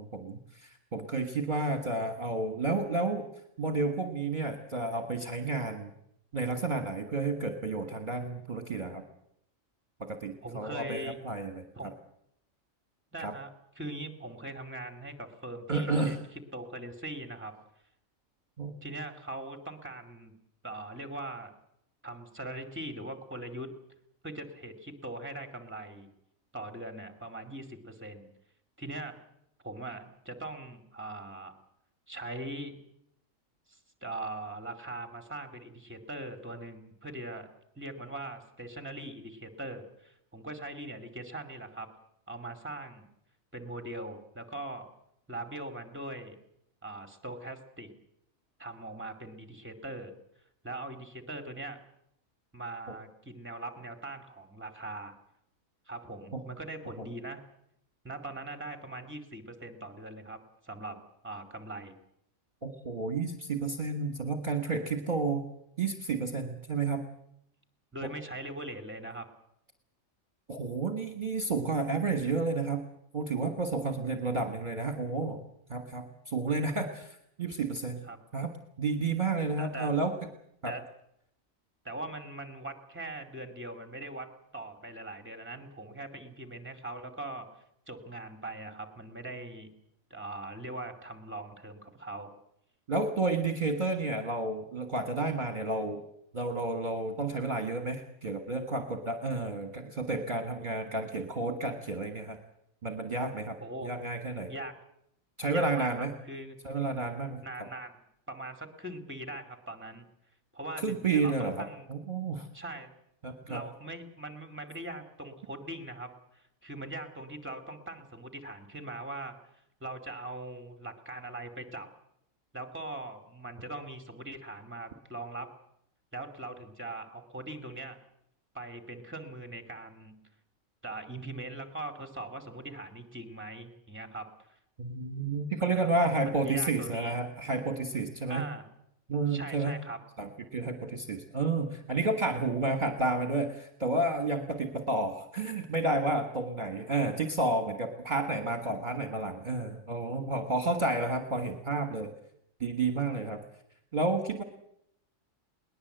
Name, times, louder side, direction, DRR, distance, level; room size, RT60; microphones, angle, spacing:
voice 1, 0.0-3.3 3.6-5.9 6.3-9.0 10.0-11.6 13.2-13.3 15.7-16.2 18.6-18.7 56.3-56.4 62.6-65.5 65.8-67.0 70.5-72.9 73.1-75.4 75.7-78.0 78.3-78.5 78.8-80.1 80.6-80.7 92.9-96.0 96.3-102.4 102.8-104.5 105.4-106.1 106.6-107.7 110.8-112.5 113.2-113.6 134.8-138.5 139.1-139.8 140.2-152.1 152.6-153.4 153.9-154.4, right 3 dB, 35° right, 5 dB, 1.7 m, -31 dB
voice 2, 10.4-11.2 11.8-11.9 13.1-13.5 13.8-17.6 18.8-20.3 20.6-21.5 22.0-23.7 24.2-26.1 26.5-28.3 28.8-29.2 29.6-31.5 32.1-32.8 33.7-37.5 37.8-41.9 42.3-43.0 43.5-44.9 45.3-46.4 46.8-47.9 48.6-50.1 50.6-51.8 52.5-55.2 55.9-57.4 58.0-61.0 61.2-61.9 67.9-69.3 78.0-78.2 79.6-79.9 80.6-80.8 81.8-84.3 84.5-87.5 87.9-89.7 90.1-92.3 103.6-103.9 104.5-104.7 105.5-106.6 107.4-107.9 108.3-110.1 110.5-111.9 112.5-112.9 113.5-119.4 119.8-121.9 122.5-125.5 126.1-128.0 128.5-130.1 130.8-134.6 135.6-137.1 138.3-138.6 139.3-140.0, right 2 dB, 10° right, 7 dB, 2.5 m, -41 dB
21.5 x 19.5 x 8.0 m, 0.75 s
omnidirectional pair, 1.4 m